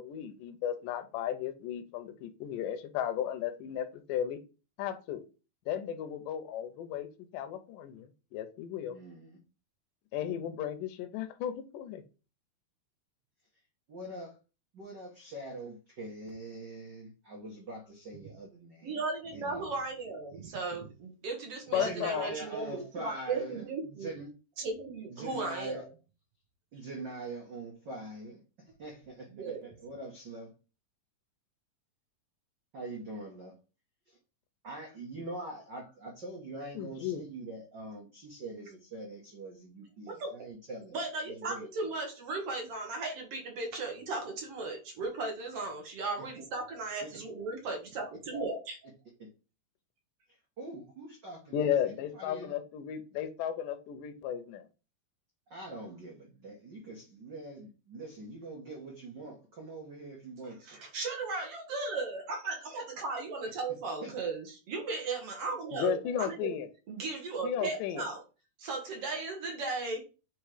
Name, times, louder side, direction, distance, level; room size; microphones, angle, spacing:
voice 1, 0.0-4.4 4.8-5.2 5.7-9.0 10.1-12.0 21.7-22.3 36.7-37.2 51.5-54.7 65.7-66.7 67.4-68.0, left 10 dB, 75° left, 2.1 m, -34 dB
voice 2, 8.9-9.4 13.9-14.4 14.7-19.0 19.3-19.6 21.7-24.3 25.1-25.8 26.7-30.5 32.7-33.6 34.1-34.2 34.6-40.9 41.3-41.6 46.2-46.3 47.0-47.2 50.6-52.5 55.5-60.8 64.0-64.1, right 2 dB, 85° right, 0.9 m, -43 dB
voice 3, 18.8-24.1 24.6-25.8 29.4-29.7 40.1-40.4 40.9-48.8 60.7-66.6 66.9-68.2 68.6-70.0, right 3 dB, 55° right, 1.8 m, -36 dB
8.3 x 3.2 x 5.0 m
omnidirectional pair, 4.4 m